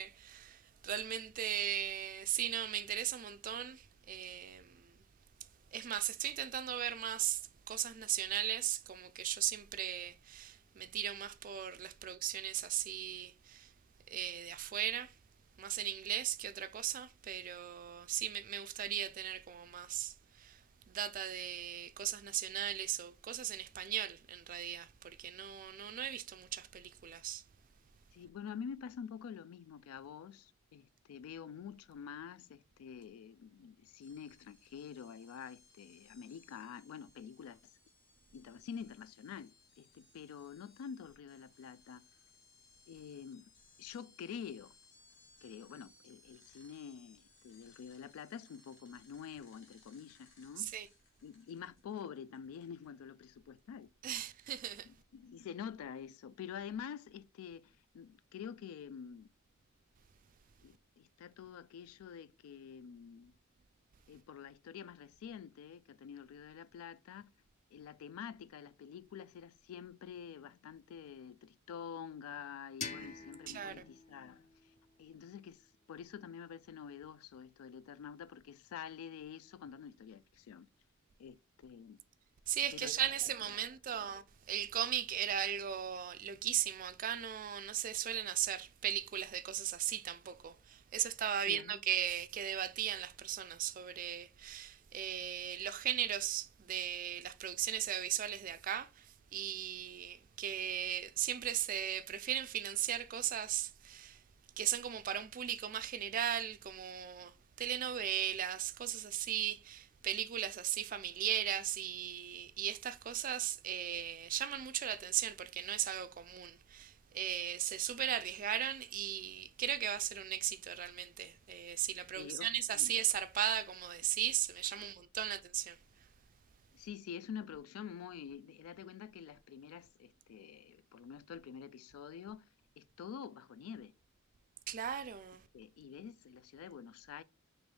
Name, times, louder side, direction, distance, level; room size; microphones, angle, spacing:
voice 1, 0.0-5.0 5.7-13.7 14.1-15.1 15.6-27.4 50.6-50.9 54.0-54.9 72.9-73.2 73.5-73.8 82.5-104.2 104.6-125.8 134.7-135.4, right 10 dB, 40° right, 0.3 m, -37 dB
voice 2, 28.1-37.6 38.3-42.0 42.9-43.4 43.8-44.7 45.4-50.7 51.2-53.9 54.8-59.3 60.6-63.3 64.1-67.3 67.7-74.5 75.0-75.6 75.9-80.7 81.2-82.0 82.7-83.1 83.9-84.1 91.4-91.7 122.2-122.9 124.8-124.9 126.7-132.4 132.8-133.9 135.5-137.2, left 7 dB, 90° left, 0.3 m, -48 dB
sound 1, 34.0-53.1, left 3 dB, 60° left, 1.6 m, -66 dB
sound 2, 72.8-75.6, left 5 dB, 35° left, 0.5 m, -48 dB
5.2 x 3.1 x 3.3 m
head